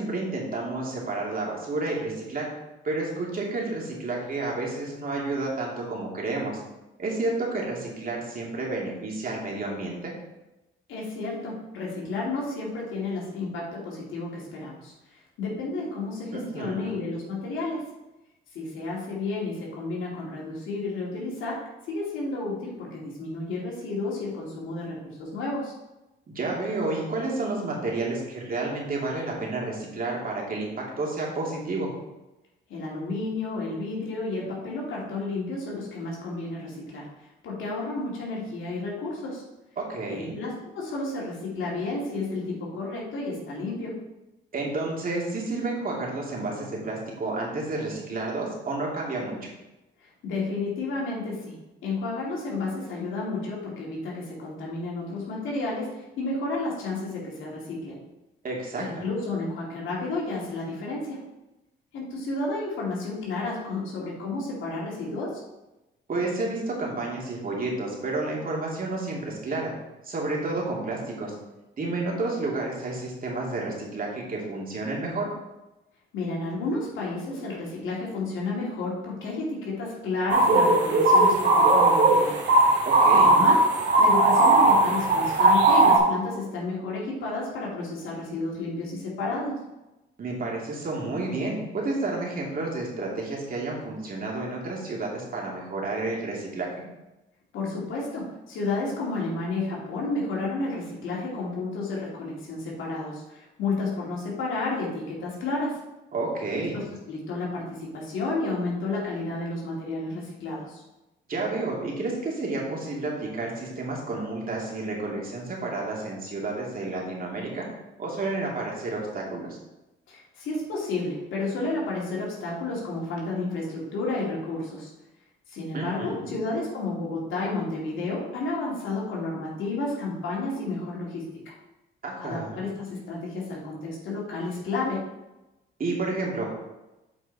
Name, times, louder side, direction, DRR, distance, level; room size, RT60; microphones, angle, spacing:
voice 1, 0.0-2.5 2.8-6.6 7.0-10.1 16.3-17.0 26.3-31.9 39.8-40.4 44.5-49.5 58.4-59.0 66.1-69.7 70.0-71.3 71.8-75.3 82.8-83.4 90.2-96.7 106.1-106.8 111.3-117.6 118.0-119.6 125.7-126.4 132.0-132.6 135.8-136.4, right 2 dB, 45° right, -2 dB, 2.5 m, -30 dB
voice 2, 10.9-14.9 15.4-17.8 18.5-25.7 32.7-37.1 37.4-39.4 40.1-44.0 50.0-58.0 58.8-61.3 61.9-65.4 76.1-82.4 83.1-83.6 84.0-89.6 97.5-105.8 106.7-110.8 120.1-124.9 125.5-131.5 132.2-135.1, left 3 dB, 80° left, -4 dB, 2.6 m, -31 dB
sound 1, 80.3-86.0, right 2 dB, 65° right, 2.1 m, -18 dB
7.9 x 4.9 x 4.1 m, 0.99 s
cardioid pair, 90°, 20 cm